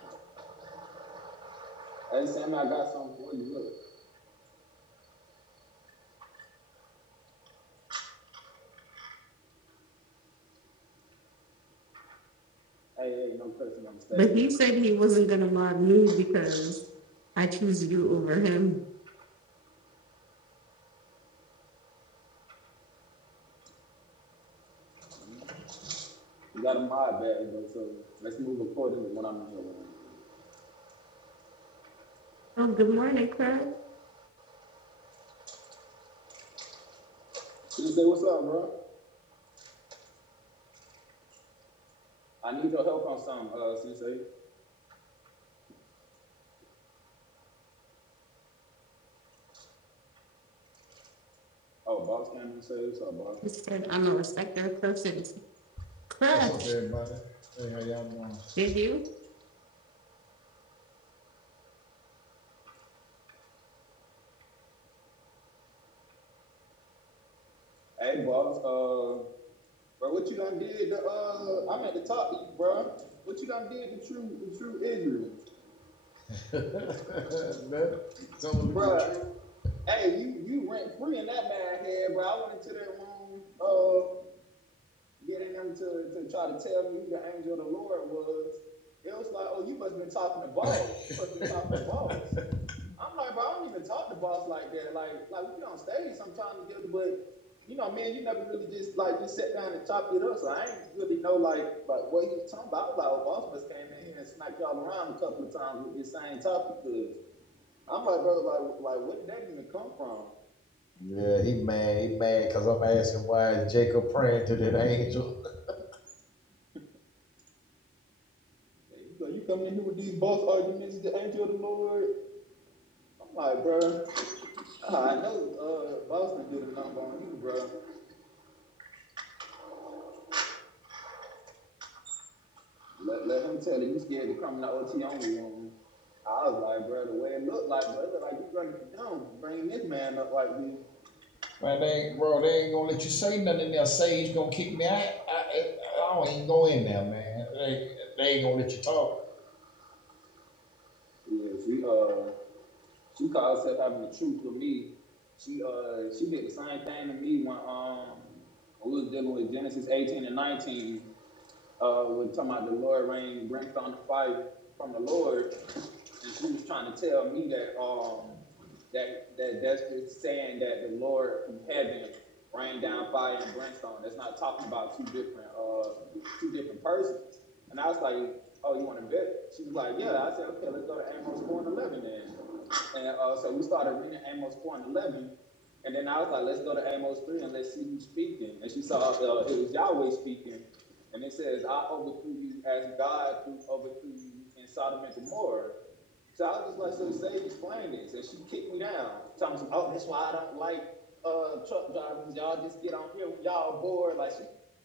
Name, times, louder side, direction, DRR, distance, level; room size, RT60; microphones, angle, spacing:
voice 1, 0.0-3.9 7.9-8.1 8.3-8.7 11.9-12.2 13.0-14.4 16.1-16.2 16.4-16.7 22.5-22.6 24.8-30.4 31.6-32.6 35.5-38.7 39.6-39.7 40.8-41.0 42.4-44.2 49.5-49.7 50.9-51.0 51.9-53.4 57.5-57.9 58.2-58.7 62.7-62.9 63.3-63.4 68.0-69.2 70.0-75.4 76.1-76.5 77.3-77.4 78.3-79.1 79.8-84.2 85.2-88.5 89.0-92.2 93.0-97.2 97.7-107.1 107.9-110.3 118.9-122.1 123.2-128.0 128.9-130.6 130.9-131.4 131.8-132.2 132.8-135.7 136.2-140.8 149.6-150.0 151.2-152.6 153.1-154.9 155.4-158.5 158.8-164.5 164.8-172.1 172.5-177.2 177.7-178.3 178.6-185.3 185.8-190.6 191.1-195.7 196.4-200.8 201.2-204.5, right 1 dB, 25° right, 2 dB, 2.0 m, -33 dB
voice 2, 14.1-16.8 17.4-18.8 32.6-33.7 53.4-55.2 56.2-56.7 58.6-59.0, right 2 dB, 80° right, 7 dB, 1.2 m, -25 dB
voice 3, 56.3-57.2 57.6-58.4 76.3-79.2 79.6-79.7 90.6-90.8 91.1-92.9 111.0-115.5 141.6-149.1, left 1 dB, 25° left, 3 dB, 1.5 m, -29 dB
20.0 x 6.6 x 5.9 m, 0.74 s
head